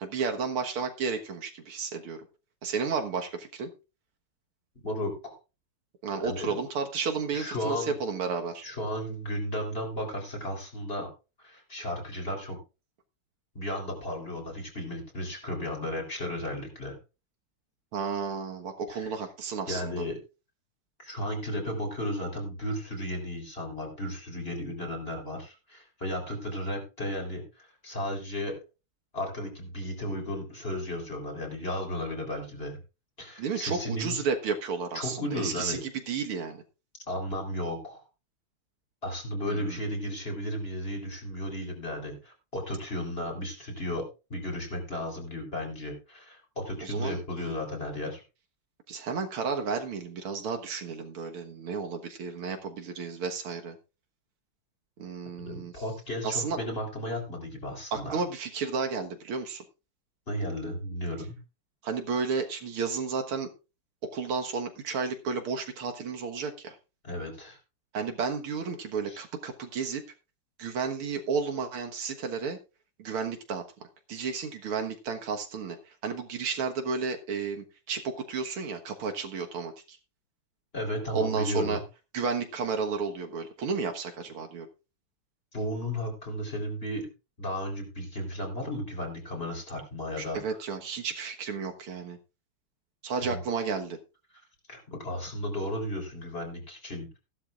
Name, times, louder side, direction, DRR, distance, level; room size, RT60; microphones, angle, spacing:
voice 1, 0.0-2.2 2.6-3.7 6.0-8.6 17.9-20.1 33.4-35.8 36.1-36.6 39.5-39.8 46.8-47.2 48.9-53.8 55.0-55.7 56.2-56.6 57.9-59.6 61.8-63.5 64.1-66.8 67.9-70.0 70.6-72.6 73.0-73.6 74.1-80.0 81.1-81.8 82.1-84.7 90.2-92.2 93.0-94.0, right 5 dB, 80° right, 4 dB, 2.3 m, -32 dB
voice 2, 4.8-5.4 6.2-6.6 7.3-8.0 8.6-11.1 11.4-12.6 13.5-17.0 18.9-19.2 19.7-20.2 21.0-28.6 29.1-32.8 33.2-34.2 34.9-35.8 37.1-38.0 39.0-48.2 55.4-58.2 60.3-61.4 67.0-67.6 69.1-69.2 80.7-81.8 85.5-87.1 87.4-90.4 93.2-93.4 94.7-97.2, left 1 dB, 25° left, 1 dB, 4.0 m, -34 dB
16.0 x 11.5 x 2.5 m, 0.30 s
omnidirectional pair, 2.4 m